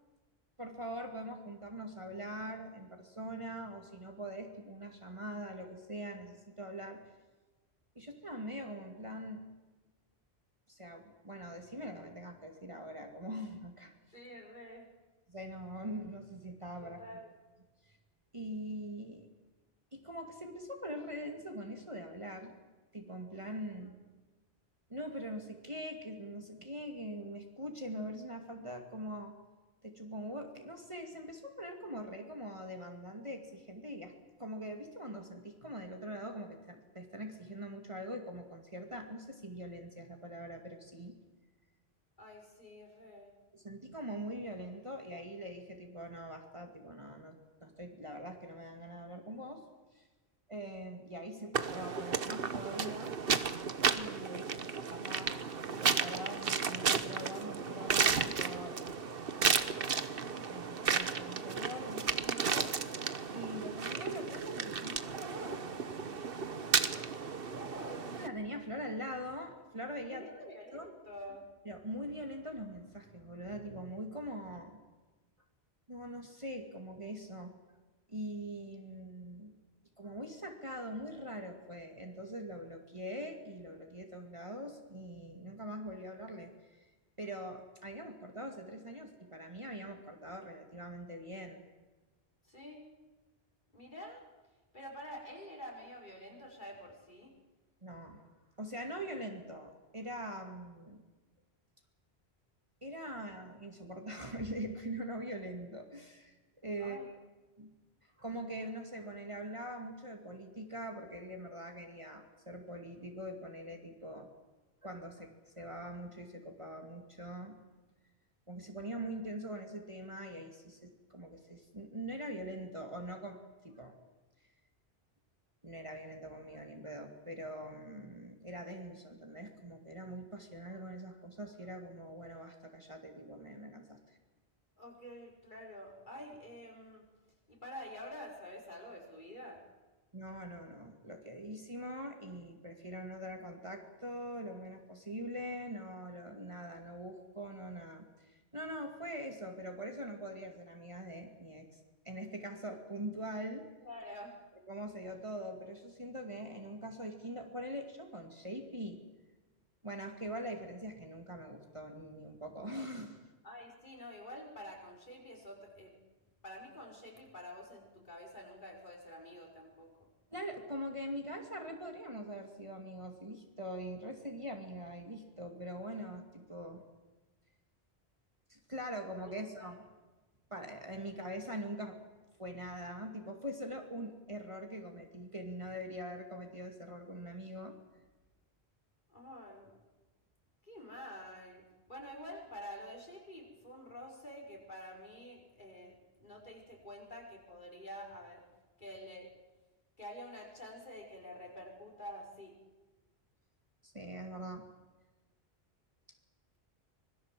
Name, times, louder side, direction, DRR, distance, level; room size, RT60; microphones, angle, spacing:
voice 1, 0.6-7.0 8.0-9.5 10.7-13.9 15.3-17.0 17.9-18.0 18.3-19.3 19.9-22.5 22.9-23.9 24.9-29.4 29.8-34.1 34.4-41.2 43.5-49.6 49.9-50.0 50.5-53.1 53.9-54.6 54.9-55.4 55.7-58.8 60.4-62.8 63.3-65.6 68.2-70.3 70.7-70.9 71.6-74.8 75.9-77.5 78.1-79.6 80.0-86.8 87.2-91.6 97.8-98.3 98.6-101.0 102.8-106.3 106.6-107.0 107.6-107.7 108.0-114.3 114.8-115.3 115.6-117.6 118.5-123.4 123.6-123.9 125.6-134.0 140.1-151.8 152.0-153.7 154.7-159.0 159.8-163.2 170.3-176.8 178.5-179.8 180.5-182.0 182.4-187.7 203.8-204.7, equal, 30° right, 3 dB, 2.4 m, -43 dB
voice 2, 14.1-14.9 16.8-17.3 23.8-24.0 42.2-43.4 54.3-55.0 66.5-68.2 70.0-71.5 92.4-92.9 93.7-94.2 94.7-97.3 106.8-107.2 134.8-137.1 137.5-139.6 153.8-154.4 163.4-165.9 166.4-170.1 179.6-179.8 189.1-189.7 190.6-198.4 198.8-199.3 200.0-202.5, equal, 50° left, -1 dB, 5.4 m, -48 dB
sound 1, 51.5-68.3, right 6 dB, 60° right, 1.3 m, -33 dB
25.5 x 21.5 x 7.6 m, 1.2 s
omnidirectional pair, 1.1 m